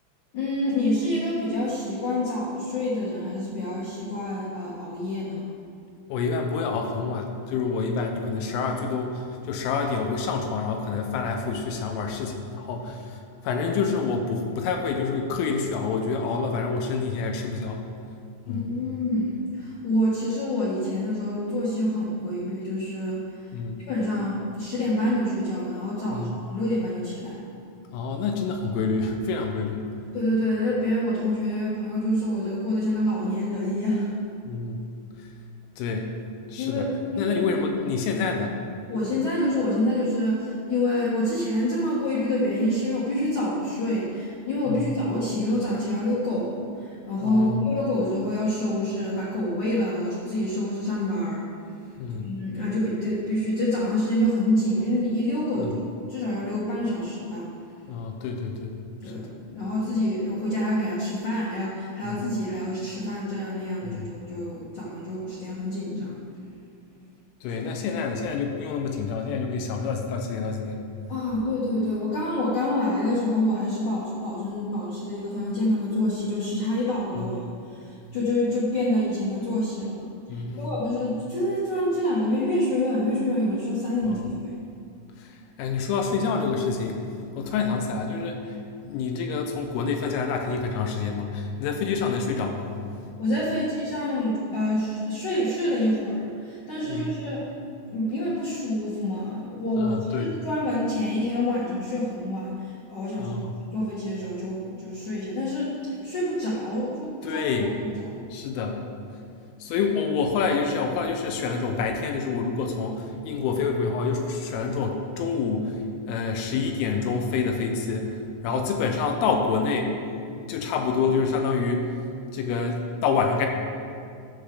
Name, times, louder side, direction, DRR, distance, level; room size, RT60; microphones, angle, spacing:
voice 1, 0.3-5.4 18.5-23.4 23.9-27.4 30.1-34.2 36.6-37.4 38.9-51.4 52.1-55.8 56.1-57.5 59.0-66.2 67.5-67.6 71.1-77.5 77.8-84.2 84.5-84.6 93.2-97.5 97.9-103.4 103.7-108.3, left 1 dB, 70° left, -7 dB, 1.8 m, -27 dB
voice 2, 6.1-13.2 13.4-17.8 18.5-18.7 23.5-23.8 26.1-26.3 27.9-29.8 34.5-34.8 35.8-36.1 36.5-36.9 37.2-38.5 44.7-44.9 47.2-47.6 52.0-52.3 55.6-55.7 57.9-58.7 59.2-59.3 62.1-62.2 63.8-64.1 67.4-70.8 77.2-77.4 80.3-80.7 84.1-84.3 85.2-85.3 85.6-87.0 87.3-88.6 88.9-92.7 96.9-97.1 99.8-100.3 103.2-103.5 107.2-107.7 108.3-108.8 109.6-115.8 116.1-118.1 118.4-119.9 120.4-121.9 122.3-123.5, left 5 dB, 85° left, 3 dB, 3.2 m, -27 dB
12.5 x 6.5 x 4.8 m, 2.4 s
omnidirectional pair, 5.9 m